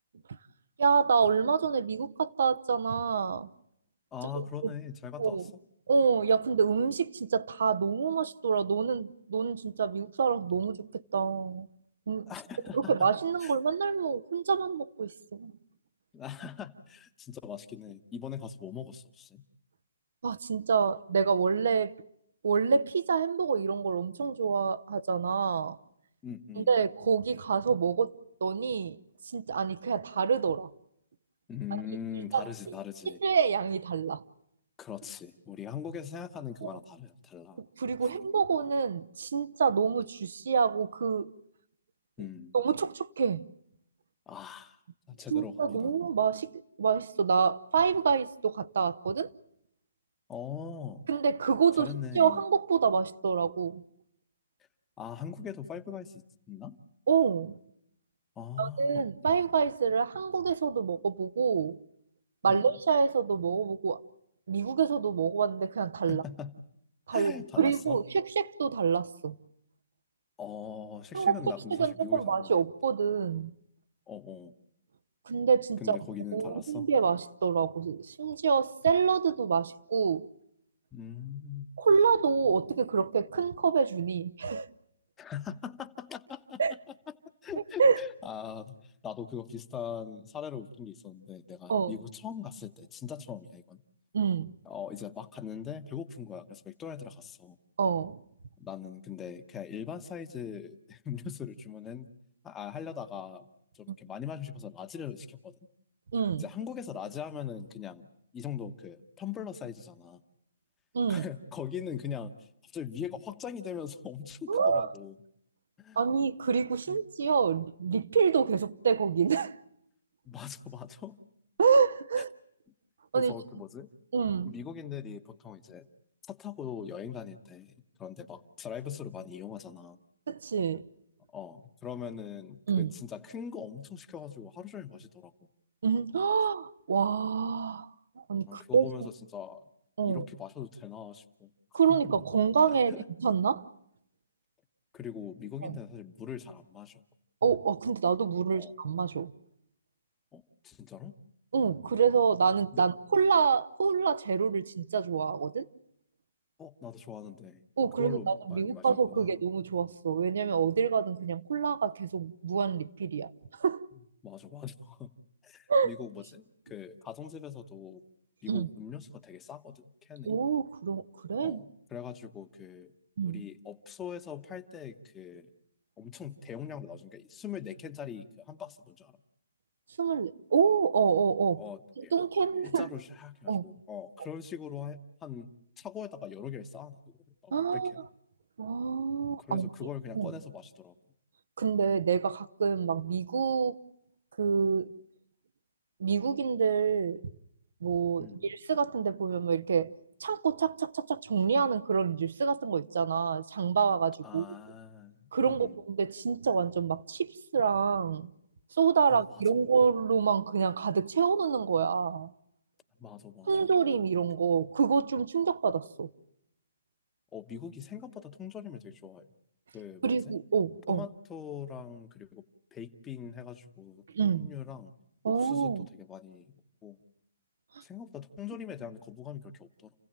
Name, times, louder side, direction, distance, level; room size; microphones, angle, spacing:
voice 1, 0.8-3.5 4.6-4.7 5.2-5.5 5.9-11.7 12.1-12.3 12.7-15.5 20.2-21.9 22.4-25.8 26.6-29.0 29.3-30.7 32.3-32.4 33.2-34.2 36.6-36.7 37.6-41.3 42.5-43.5 45.3-46.5 46.8-49.3 51.1-53.8 57.1-57.6 58.6-61.8 62.4-64.0 64.5-66.2 67.1-69.4 71.1-71.3 71.7-73.5 75.3-76.0 76.3-80.3 81.8-84.7 86.6-86.7 87.8-88.0 91.7-91.9 94.1-94.5 97.8-98.2 103.9-104.0 106.1-106.4 110.9-111.2 114.5-114.9 116.0-119.5 121.6-122.3 123.1-123.3 124.1-124.5 130.3-130.9 132.7-132.9 135.8-137.9 138.2-138.9 140.0-140.3 141.7-143.0 143.2-143.6 145.6-145.8 147.4-149.3 151.5-155.7 157.8-163.3 163.6-163.8 165.7-165.9 168.5-168.7 170.2-171.6 173.2-173.4 180.0-181.6 182.0-182.9 183.5-183.6 187.5-187.9 188.6-189.7 190.1-190.3 191.6-193.8 194.4-194.9 196.0-197.2 197.8-199.9 200.2-204.4 205.3-208.3 208.8-212.3 213.5-216.1 220.0-221.0 224.1-224.5 225.2-225.9, right 6 dB, 70° right, 0.9 m, -27 dB
voice 2, 4.1-5.4 12.3-13.1 13.4-13.5 16.1-19.4 26.2-26.8 31.5-33.2 34.8-37.6 38.1-38.3 42.2-42.5 44.3-44.8 45.1-45.9 50.3-51.1 51.8-52.4 55.0-56.8 58.4-59.1 62.5-62.8 66.1-66.7 67.1-68.0 70.4-72.7 74.1-74.5 75.8-76.9 80.9-81.7 85.2-87.1 87.4-93.8 94.6-97.6 98.6-102.1 102.4-103.5 103.7-105.6 106.4-108.1 108.3-110.2 111.1-115.1 115.8-116.2 116.9-117.0 120.2-121.2 123.1-123.9 124.4-125.9 126.3-127.7 128.0-130.0 131.3-135.3 138.3-139.7 140.0-141.5 141.9-142.4 142.7-143.0 144.9-147.0 148.5-148.7 150.3-151.2 152.7-152.9 156.6-157.6 158.0-159.4 164.2-165.1 165.4-168.0 168.4-170.4 171.4-172.9 173.2-175.5 176.0-179.1 181.6-182.1 182.5-185.5 185.8-187.2 187.4-188.0 189.5-190.9 198.2-198.4 204.2-205.8 209.1-209.7 213.0-213.7 217.3-219.3 219.7-220.4 220.9-222.4 222.7-224.9 225.3-226.5 226.8-227.0 227.8-229.9, left 8 dB, 10° left, 1.1 m, -41 dB
29.5 x 16.0 x 8.9 m
hypercardioid pair, 160°, 0 cm